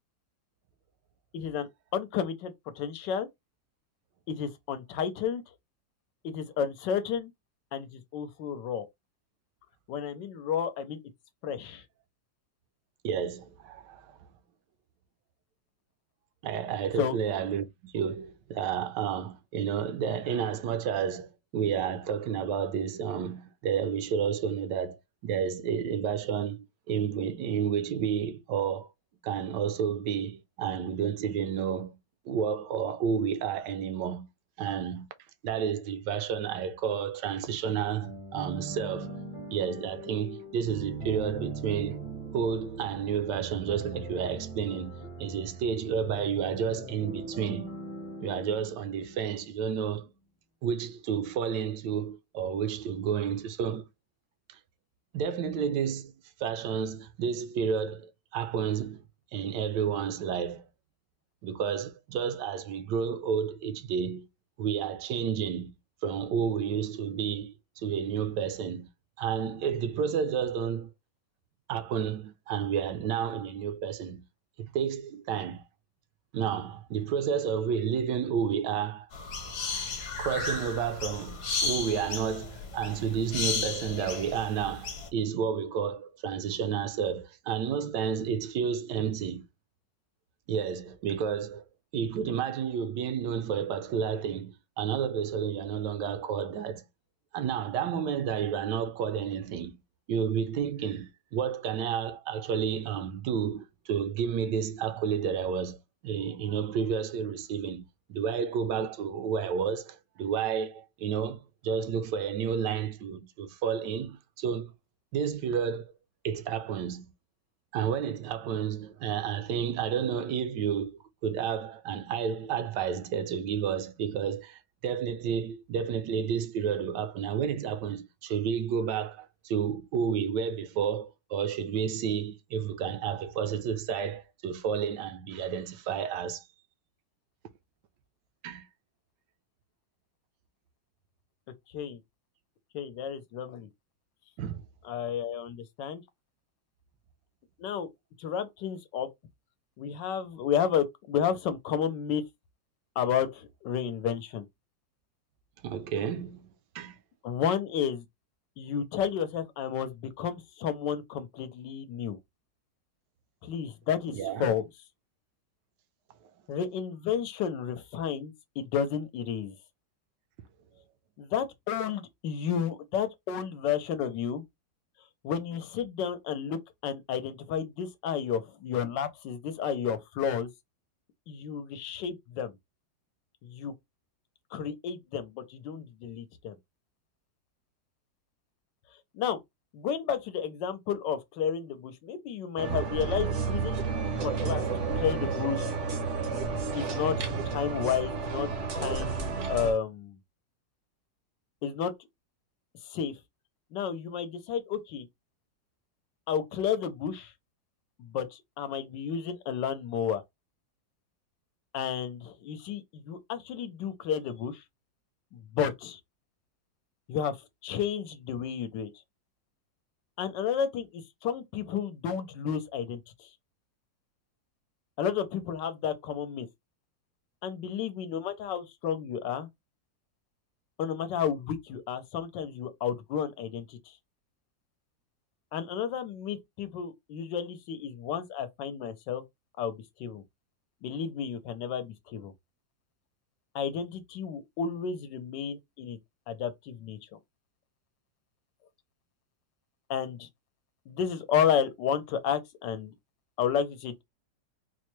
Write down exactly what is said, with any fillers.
It is an uncommitted potential, it is untitled, it is uncertain, and it is also raw. When I mean raw, I mean it's fresh. Yes, I, I So, totally agree with you. That um, you know, that in as much as we are talking about this, um, that we should also know that there is a, a version in which, in which we all can also be, and we don't even know what or who we are anymore. And that is the version I call transitional um, self. Yes, I think this is the period between old and new version, just like you are explaining. It's a stage whereby you are just in between. You are just on the fence. You don't know which to fall into or which to go into. So definitely these fashions, this period happens in everyone's life, because just as we grow old each day, we are changing from who we used to be to a new person. And if the process just don't happen and we are now in a new person, it takes time. Now, the process of we leaving who we are, crossing over from who we are not and to this new person that we are now, is what we call transitional self. And most times it feels empty. Yes, because you could imagine you being known for a particular thing, and all of a sudden you are no longer called that. And now, that moment that you are not called anything, you will be thinking, what can I actually um, do to give me this accolade that I was, uh, you know, previously receiving? Do I go back to who I was? Do I, you know, just look for a new line to to fall in? So this period, it happens. And when it happens, uh, I think, I don't know if you could have an ad- advice there to give us, because definitely, definitely this period will happen. And when it happens, should we go back to who we were before, or should we see if we can have a positive side to fall in and be identified as? Okay, okay, that is lovely. I, I understand. Now, to wrap things up, we have we have a we have some common myth about reinvention. Okay. One is you tell yourself, I must become someone completely new. Please, that is Yeah. false. Reinvention refines, it doesn't erase. That old you, that old version of you, when you sit down and look and identify these are your your lapses, these are your flaws, you reshape them, you create them, but you don't delete them. Now, going back to the example of clearing the bush, maybe you might have realized using cutlass to clear the bush is not time wise, not time um is not safe. Now you might decide, okay, I'll clear the bush, but I might be using a lawnmower. And you see, you actually do clear the bush, but you have changed the way you do it. And another thing is strong people don't lose identity. A lot of people have that common myth. And believe me, no matter how strong you are, or no matter how weak you are, sometimes you outgrow an identity. And another myth people usually say is once I find myself, I'll be stable. Believe me, you can never be stable. Identity will always remain in its adaptive nature. And this is all I want to ask, and I would like to say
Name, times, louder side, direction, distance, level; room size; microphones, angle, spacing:
voice 1, 1.3-3.3 4.3-5.4 6.2-7.3 7.7-8.8 9.9-11.0 11.4-11.8 17.0-17.2 141.7-142.0 142.7-143.7 144.8-146.0 147.6-147.9 148.2-149.1 149.8-152.2 153.0-154.4 157.2-158.0 158.6-162.2 163.4-164.1 164.4-164.6 166.5-169.5 171.2-174.4 175.2-180.5 181.3-182.5 183.4-183.7 184.5-186.6 189.1-189.4 189.7-193.8 194.2-194.6 195.0-195.7 196.7-198.5 198.7-200.2 201.6-201.9 202.8-203.2 203.7-205.1 206.3-207.3 208.0-210.2 211.7-214.6 215.3-216.0 217.1-217.4 217.6-218.9 220.2-223.3 225.0-226.5 227.4-229.5 230.8-233.9 235.5-239.2 239.6-240.2 240.8-242.3 243.5-246.0 246.3-247.2 249.9-250.3 250.9-252.9 253.4-254.0, left 8 dB, 75° left, 1.3 m, -31 dB
voice 2, 13.0-14.2 16.4-25.0 25.2-28.9 29.2-32.0 32.2-34.3 34.6-35.1 35.4-39.2 39.5-42.0 42.3-47.7 48.2-50.1 50.6-53.8 54.5-54.6 55.1-56.1 56.4-59.1 59.3-60.7 61.4-64.3 64.6-65.7 66.0-68.9 69.2-70.9 71.7-74.2 74.7-75.6 76.3-79.1 80.2-89.4 90.5-91.6 91.9-96.8 97.3-99.8 100.1-107.8 108.1-114.7 115.1-115.9 116.2-117.1 117.7-136.4 138.4-138.7 144.4-144.6 155.6-156.5 156.7-157.0 164.1-164.5, right 7 dB, 75° right, 1.2 m, -31 dB
sound 1, 38.0-49.7, right 3 dB, 25° left, 0.7 m, -41 dB
sound 2, 79.1-85.1, left 4 dB, 55° left, 1.3 m, -34 dB
sound 3, 192.6-199.7, right 5 dB, 55° right, 0.8 m, -31 dB
4.3 x 2.1 x 3.0 m
omnidirectional pair, 2.0 m